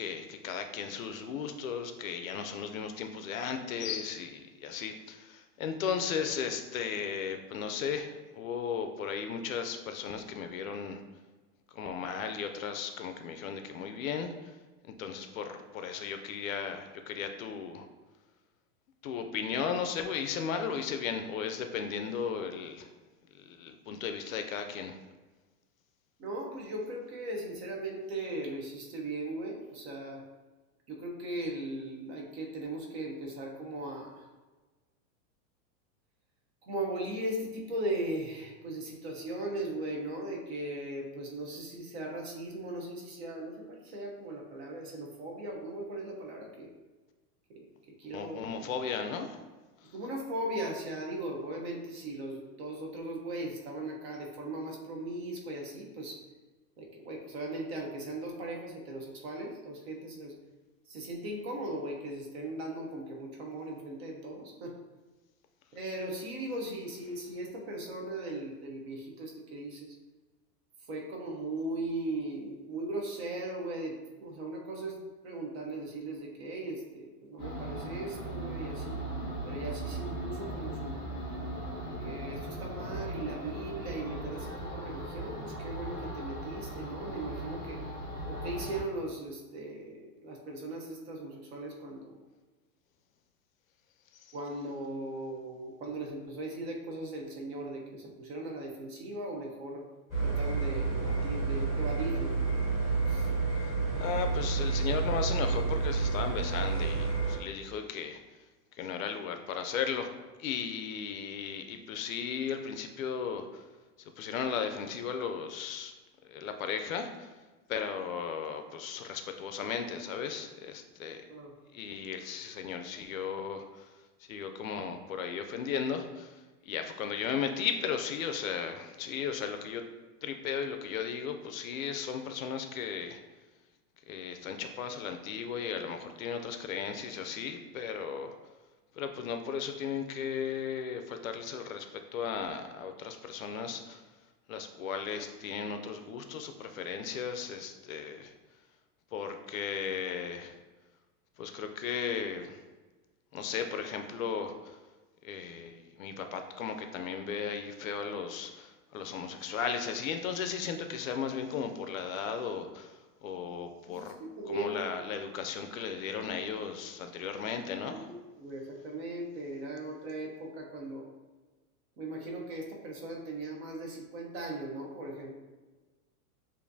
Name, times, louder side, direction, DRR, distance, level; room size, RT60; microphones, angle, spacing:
voice 1, 0.0-11.0 11.7-14.5 14.9-17.9 19.0-22.9 23.4-25.0 48.1-49.4 49.8-49.9 94.1-94.3 104.0-108.2 108.7-110.1 110.4-113.6 114.0-115.9 116.3-117.3 117.7-121.3 121.7-123.9 124.2-129.8 130.2-133.2 134.1-138.3 138.9-144.0 144.5-148.3 149.1-150.6 151.4-152.6 153.3-154.8 155.2-164.2 164.5-168.1, left 7 dB, 60° left, 7 dB, 0.5 m, -36 dB
voice 2, 26.2-30.2 30.9-34.3 36.6-46.7 47.5-48.6 48.9-49.0 49.9-56.2 56.8-60.4 60.9-64.8 65.7-70.0 70.9-79.0 79.4-81.0 81.9-87.8 88.3-92.2 94.3-99.9 100.2-102.4 103.1-103.3 121.3-121.6 163.9-165.1 167.9-171.1 172.0-175.3, right 1 dB, 45° right, 0 dB, 0.8 m, -38 dB
sound 1, 77.4-88.8, right 1 dB, 10° left, 0.6 m, -38 dB
sound 2, 100.1-107.4, right 4 dB, 5° right, 1.0 m, -30 dB
7.0 x 2.6 x 2.6 m, 1.2 s
supercardioid pair, 175°, 46 cm